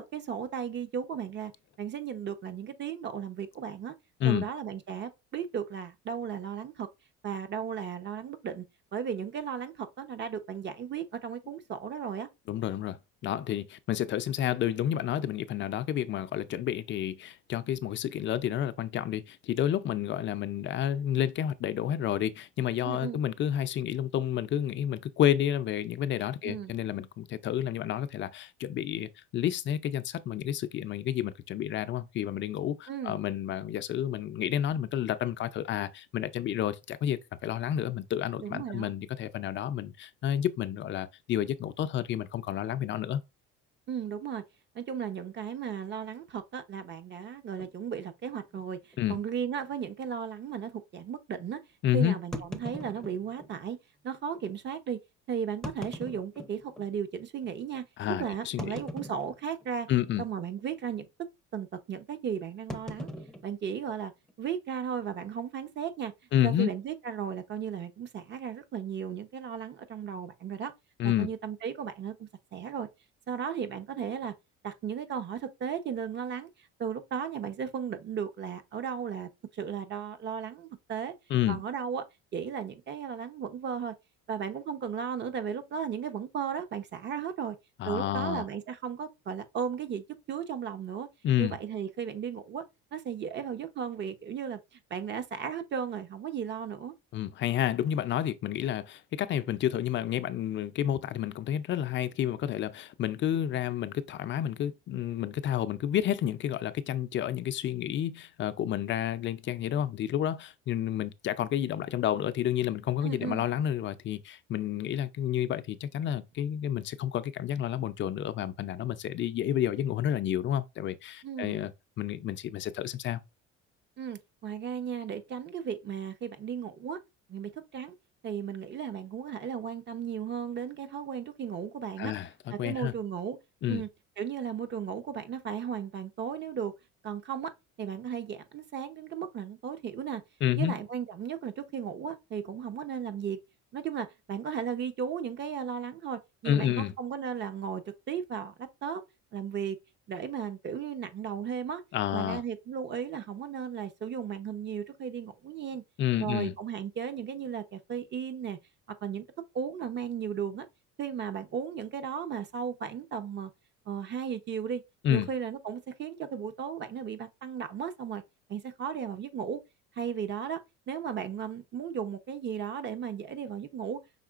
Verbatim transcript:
cái sổ tay ghi chú của bạn ra, bạn sẽ nhìn được là những cái tiến độ làm việc của bạn á, từ Ừm. đó là bạn sẽ biết được là đâu là lo lắng thật và đâu là lo lắng bất định. Bởi vì những cái lo lắng thật á, nó đã được bạn giải quyết ở trong cái cuốn sổ đó rồi á. Đúng rồi, đúng rồi. Đó, thì mình sẽ thử xem sao, tại vì đúng như bạn nói thì mình nghĩ phần nào đó cái việc mà, gọi là, chuẩn bị thì cho cái một cái sự kiện lớn thì nó rất là quan trọng đi. Thì đôi lúc mình, gọi là, mình đã lên kế hoạch đầy đủ hết rồi đi, nhưng mà Ừm, do ừm. cái mình cứ hay suy nghĩ lung tung, mình cứ nghĩ mình cứ quên đi về những vấn đề đó kìa, Ừm. cho nên là mình cũng thể thử làm như bạn nói, có thể là chuẩn bị list hết cái danh sách mà những cái sự kiện mà những cái gì mình cần chuẩn bị ra, đúng hông? Khi mà mình đi ngủ, ờ, Ừm. mình mà giả sử mình nghĩ đến nó thì mình có lật ra mình coi thử, à, mình đã chuẩn bị rồi thì chẳng có gì cần phải lo lắng nữa, mình tự an ủi Đúng bản rồi thân đó. mình thì có thể phần nào đó mình nó giúp mình, gọi là, đi vào giấc ngủ tốt hơn khi mình không còn lo lắng về nó nữa. Ừm, đúng rồi. Nói chung là những cái mà lo lắng thật á là bạn đã, gọi là, chuẩn bị lập kế hoạch rồi. Ừm. Còn riêng á với những cái lo lắng mà nó thuộc dạng bất định á, Ừm khi hứm. nào bạn cảm thấy là nó bị quá tải, nó khó kiểm soát đi, thì bạn có thể sử dụng cái kỹ thuật là điều chỉnh suy nghĩ nha. Tức À, là điều á, suy bạn nghĩ. lấy một cuốn sổ khác ra, Ừm, ừm. xong rồi bạn viết ra những tất tần tật những cái gì bạn đang lo lắng. Bạn chỉ, gọi là, viết ra thôi và bạn hông phán xét nha. Ừm Sau khi hứm. bạn viết ra rồi là coi như là bạn cũng xả ra rất là nhiều những cái lo lắng ở trong đầu bạn rồi đó, và coi Ừm. như tâm trí của bạn nó cũng sạch sẽ rồi. Sau đó thì bạn có thể là đặt những cái câu hỏi thực tế trên đừng lo lắng. Từ lúc đó nha, bạn sẽ phân định được là ở đâu là thực sự là đo lo lắng thực tế, Ừm. còn ở đâu á chỉ là những cái lo lắng vẩn vơ thôi. Và bạn cũng không cần lo nữa, tại vì lúc đó là những cái vẩn vơ đó bạn xả ra hết rồi. Từ lúc đó là À. bạn sẽ không có, gọi là, ôm cái gì chất chứa trong lòng nữa. Như Ừm. vậy thì khi bạn đi ngủ á, nó sẽ dễ vào giấc hơn vì, kiểu như là, bạn đã xả hết trơn rồi, hổng có gì lo nữa. Ừm, hay ha. Đúng như bạn nói thì mình nghĩ là cái cách này mình chưa thử nhưng mà nghe bạn, ừm, cái mô tả thì mình cũng thấy rất là hay khi mà có thể là mình cứ ra mình cứ thoải mái, mình cứ, ừm, mình cứ tha hồ mình cứ viết hết những cái, gọi là, cái trăn trở, những cái suy nghĩ, ờ, của mình ra lên trang giấy, đúng hông? Thì lúc đó, ừm, mình chả còn cái gì đọng lại trong đầu nữa thì đương nhiên là mình không có cái Ừm, gì để mà ừm. lo lắng nữa rồi. Thì mình nghĩ là cứ như vậy thì chắc chắn là cái cái mình sẽ không có cái cảm giác lo lắng bồn chồn nữa và phần nào đó mình sẽ đi dễ đi vào giấc ngủ hơn rất là nhiều, đúng hông? Tại vì, Ừm. ờ, mình nghĩ mình sẽ mình sẽ thử xem sao. Ừm, ngoài ra nha, để tránh cái việc mà khi bạn đi ngủ á, bạn bị thức trắng thì mình nghĩ là bạn cũng có thể là quan tâm nhiều hơn đến cái thói quen trước khi ngủ của bạn á, À, thói và cái quen môi ha. trường ngủ. Ừm. Ừm, kiểu như là, môi trường ngủ của bạn nó phải hoàn toàn tối nếu được, còn không á thì bạn có thể giảm ánh sáng đến cái mức là nó tối thiểu nè. Ừm Với hứm. lại quan trọng nhất là trước khi ngủ á thì cũng hổng có nên làm việc. Nói chung là bạn có thể là ghi chú những cái, a, lo lắng thôi, nhưng Ừm, bạn có ừm. không có nên là ngồi trực tiếp vào laptop làm việc để mà, kiểu như, nặng đầu thêm á. Ngoài ra À. thì cũng lưu ý là hổng có nên là sử dụng màn hình nhiều trước khi đi ngủ nghen. Ừm, Rồi ừm. cũng hạn chế những cái như là caffeine nè, hoặc là những cái thức uống mà mang nhiều đường á. Khi mà bạn uống những cái đó mà sau khoảng tầm, ờ, ờ, hai giờ chiều đi, nhiều Ừm. khi là nó cũng sẽ khiến cho cái buổi tối của bạn nó bị bạt tăng động á, xong rồi bạn sẽ khó đi vào giấc ngủ. Thay vì đó đó, nếu mà bạn, ờm, muốn dùng một cái gì đó để mà dễ đi vào giấc ngủ,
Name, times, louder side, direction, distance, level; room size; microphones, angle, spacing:
voice 1, 0.0-1.5 1.8-3.9 4.2-6.9 7.2-8.7 8.9-12.3 22.8-23.2 26.4-26.7 32.9-33.2 38.4-38.9 43.9-44.4 44.7-48.8 49.1-51.6 51.9-53.8 54.0-55.0 55.3-57.8 58.2-59.9 60.2-61.1 61.5-63.1 63.4-64.1 64.4-66.1 66.4-70.7 71.0-72.9 73.3-74.3 74.6-76.5 76.8-81.1 81.5-82.0 82.3-83.9 84.3-87.6 87.9-91.1 91.4-92.6 92.9-94.6 94.9-96.9 113.0-113.5 121.2-121.6 124.0-127.0 127.3-127.9 128.2-132.1 132.5-133.4 133.7-133.9 134.2-136.7 137.0-137.5 137.8-140.2 140.6-143.4 143.7-149.0 149.3-149.8 150.1-151.8 152.1-155.8 156.2-158.6 159.0-159.2 159.5-160.7 161.0-163.5 163.9-164.8 165.1-168.2 168.5-169.6 170.0-170.6 170.9-174.0, right 7 dB, 40° right, 0.8 m, -35 dB
voice 2, 12.5-43.2 49.0-49.2 51.8-52.2 58.0-58.8 59.9-60.2 66.3-66.7 71.0-71.3 81.3-81.6 87.8-88.5 91.2-91.6 97.1-121.7 122.0-123.2 132.0-132.9 133.6-133.8 140.4-140.8 146.4-146.9 151.9-152.4 156.0-156.5 165.0-165.3, left 11 dB, 40° left, 0.5 m, -30 dB
sound 1, 47.6-47.8 48.5-48.6 48.9-49.0 49.6-49.7 52.3-53.5 54.3-54.4 55.5-56.9 57.4-57.5 58.6-59.7 60.0-60.3 60.6-60.9 62.7-64.3, equal, ahead, 0.6 m, -41 dB
5.7 x 3.6 x 2.4 m
cardioid pair, 125°, 29 cm